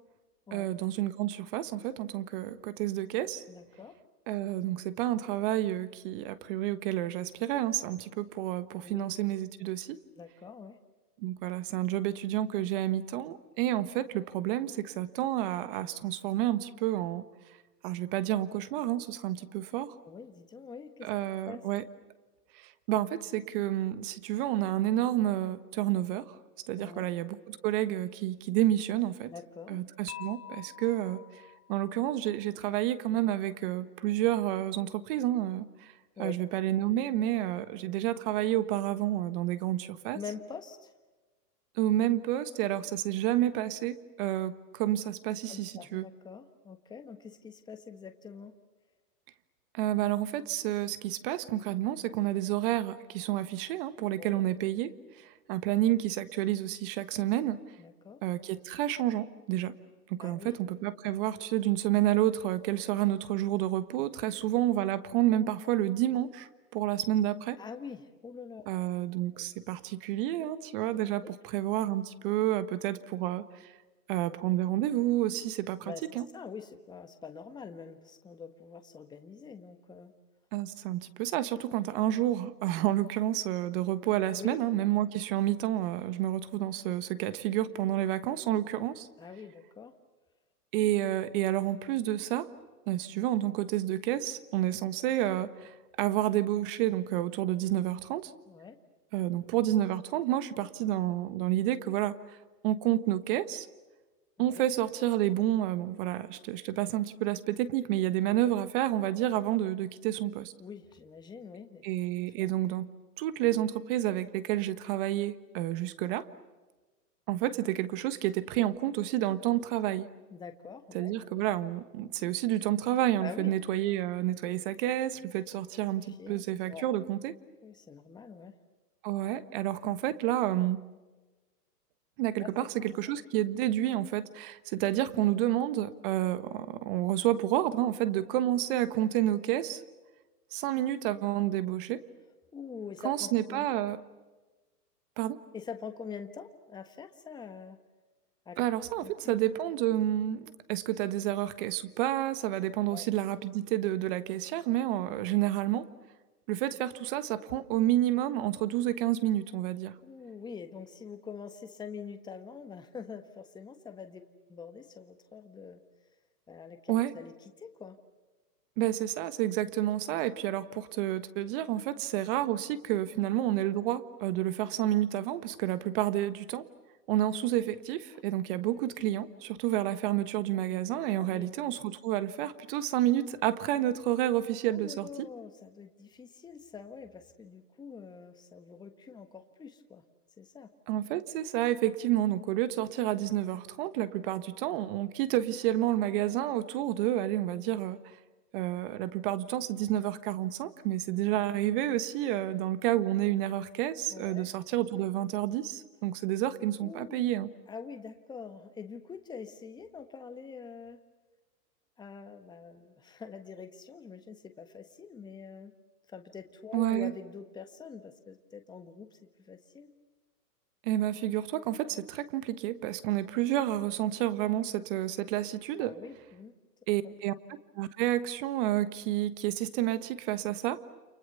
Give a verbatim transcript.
Heu, dans une grande surface, en fait, en tant que qu'hôtesse de caisse. D'accord. Heu, donc c'est pas un travail, heu, qui a priori auquel, heu, j'aspirais, hein. C'est un petit peu pour, heu, pour financer mes études aussi. D'accord, ouais. Donc voilà, c'est un job étudiant que j'ai à mi-temps et en fait, le problème, c'est que ça tend à à se transformer un petit peu en alors je vais pas dire en cauchemar, hein, ce serait un petit peu fort. Oui, dis donc, oui, qu'est-ce qui se Heu, passe? ouais. Bah, en fait, c'est que, mmh, si tu veux, on a un énorme, heu, turnover. C'est-à-dire que, voilà, il y a beaucoup de collègues, heu, qui qui démissionnent, en fait, D'accord. heu, très souvent parce que, heu, en l'occurrence, j'ai j'ai travaillé quand même avec, heu, plusieurs, heu, entreprises, hein, heu heu, Ouais. je vais pas les nommer, mais heu, j'ai déjà travaillé auparavant, heu, dans des grandes surfaces Même poste? au même poste et alors ça s'est jamais passé, heu, comme ça se passe Comme ici, si ça, tu veux. d'accord, OK, donc qu'est-ce qui se passe exactement? Heu, bah, alors, en fait, ce ce qui se passe concrètement, c'est qu'on a des horaires qui sont affichés, hein, pour lesquels on est payé. Un planning qui s'actualise aussi chaque semaine, D'accord. heu, qui est très changeant, déjà. Donc, heu, Ah en fait, oui? on peut pas prévoir, tu sais, d'une semaine à l'autre, heu, quel sera notre jour de repos. Très souvent, on va l'apprendre même parfois le dimanche pour la semaine d'après. Ah oui! Ouh là là! Heu, donc c'est particulier, hein, tu vois? Déjà pour prévoir un petit peu, heu, peut-être pour, heu heu, prendre des rendez-vous aussi, c'est pas Bah, pratique, c'est hein. ça, oui, c'est pas c'est pas normal même parce qu'on doit pouvoir s'organiser donc heu Ah, c'est un petit peu ça, surtout quand tu as un jour, en l'occurrence, heu, de repos à la semaine, Oui. hein. Même moi qui suis en mi-temps, heu, je me retrouve dans ce ce cas de figure pendant les vacances, en l'occurrence. Ah oui, d'accord. Et heu et alors en plus de ça, heu, si tu veux, en tant qu'hôtesse de caisse, on est censé, heu, avoir débauché donc, heu, autour de dix-neuf heures trente. Ouais. Heu, donc pour dix-neuf heures trente, moi, je suis partie dans dans l'idée que, voilà, on compte nos caisses, on Ouais. fait sortir les bons, heu, bon, voilà, je te je te passe un petit peu l'aspect technique, mais il y a des manœuvres à faire, on va dire, avant de de quitter son poste. Oui, j'imagine, oui, des Et et donc dans toutes les entreprises avec lesquelles j'ai travaillé, heu, jusque-là, en fait, c'était quelque chose qui était pris en compte aussi dans le temps de travail. D'accord, ouais. C'est-à-dire que, voilà, on on c'est aussi du temps de travail, hein, le Bah fait de oui. nettoyer, heu, nettoyer sa caisse, le fait de sortir un petit peu Vérifier, ses ouais. factures, de compter. Oui, c'est normal, ouais. Ouais, alors qu'en fait, là, hem bah, Là, quelque c'est part, c'est plus quelque chose qui est déduit, en fait. C'est-à-dire qu'on nous demande, heu, on reçoit pour ordre, hein, en fait, de commencer à compter nos caisses cinq minutes avant de débaucher, Ouh et ça quand prend ce n'est combien pas, heu pardon? et ça prend combien de temps à faire ça, heu, à Bah, alors ça, en fait, ça compter? dépend de, mmh, est-ce que tu as des erreurs caisse ou pas? Ça va dépendre aussi Ouais. de la rapidité de de la caissière, mais heu, généralement, le fait de faire tout ça, ça prend au minimum entre douze et quinze minutes, on va dire. Ouh oui et donc si vous commencez cinq minutes avant, bah, forcément, ça va déborder sur votre heure de bah, à laquelle vous Ouais. allez quitter, quoi. Bah, c'est ça, c'est exactement ça et puis alors pour te te dire, en fait, c'est rare aussi que finalement on ait le droit, heu, de le faire cinq minutes avant parce que la plupart des du temps, on est en sous-effectif et donc il y a beaucoup de clients, surtout vers la fermeture du magasin et en Ah réalité, on se oui. retrouve à le faire plutôt cinq minutes après notre horaire officiel de sortie. Oh! Ça doit être difficile ça, ouais, parce que du coup, heu, ça vous recule encore plus, quoi, c'est ça? En fait, c'est ça, effectivement, donc au lieu de sortir à dix-neuf heures trente, la plupart du temps, on on quitte officiellement le magasin autour de, allez, on va dire, heu heu, la plupart du temps, c'est dix-neuf heures quarante-cinq, mais c'est déjà arrivé aussi, heu, dans le cas où on ait une erreur caisse, heu, de Ouais. sortir autour de vingt heures dix, donc c'est des heures qui ne sont pas payées, hein. Ouh! Ah oui, d'accord et du coup, tu as essayé d'en parler, heu, à, bah, à la direction? J'imagine c'est pas facile, mais heu, enfin peut-être toi ou Ouais. avec d'autres personnes parce que peut-être en groupe, c'est plus facile? Et bah, figure-toi qu'en fait, c'est très compliqué parce qu'on est plusieurs à ressentir vraiment cette, heu, cette Ah lassitude oui, mmh, ça et doit être et en fait, frustrant. la réaction, heu, qui qui est systématique face à ça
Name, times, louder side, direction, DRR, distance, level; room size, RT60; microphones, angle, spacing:
voice 1, 0.5-3.4 4.3-10.0 11.2-17.2 17.8-19.9 21.0-21.8 22.5-26.3 26.7-29.3 29.7-31.2 31.7-35.7 36.2-40.2 41.8-46.0 49.7-57.6 58.2-59.7 60.1-67.6 68.7-73.7 74.1-76.2 80.5-89.1 90.7-92.5 92.9-98.3 99.1-102.1 102.6-103.7 104.4-110.5 111.8-112.9 113.2-116.3 117.3-120.1 120.9-127.3 129.0-130.8 132.2-139.8 140.5-142.0 143.0-144.0 145.2-145.4 148.6-155.8 156.5-160.0 166.9-167.1 168.8-176.7 177.1-185.3 190.9-198.1 198.5-207.5 216.7-217.1 220.8-225.9 226.9-227.3 227.7-230.8, right 14 dB, 35° right, 14 dB, 1.4 m, -30 dB
voice 2, 3.5-4.0 8.8-9.1 10.2-10.8 20.0-21.1 21.5-21.6 26.8-27.1 29.2-29.8 36.2-36.3 40.1-40.9 45.5-48.5 54.2-54.4 57.8-58.2 60.2-60.6 67.6-68.7 69.3-69.5 70.4-70.5 71.2-71.3 75.8-80.1 84.3-84.6 89.2-89.9 98.5-98.8 104.4-104.6 110.6-111.8 112.4-112.5 120.3-121.1 123.2-123.5 126.1-126.8 127.6-128.6 132.4-132.5 132.8-132.9 142.5-143.7 145.5-147.8 148.4-148.6 149.0-149.4 152.9-153.1 160.0-164.2 164.5-165.8 166.5-168.0 181.1-181.5 184.6-190.0 190.4-190.7 204.1-204.5 206.8-207.2 207.7-211.0 212.0-215.7 216.1-219.9 225.8-226.5 227.0-227.4, left 6 dB, 10° left, 7 dB, 1.5 m, -45 dB
Dishes pots and pans / Chink clink, 30.1-32.2, left 12 dB, 65° left, 1.4 m, -46 dB
30.0 x 28.0 x 6.9 m, 1.2 s
hypercardioid pair, 145°, 48 cm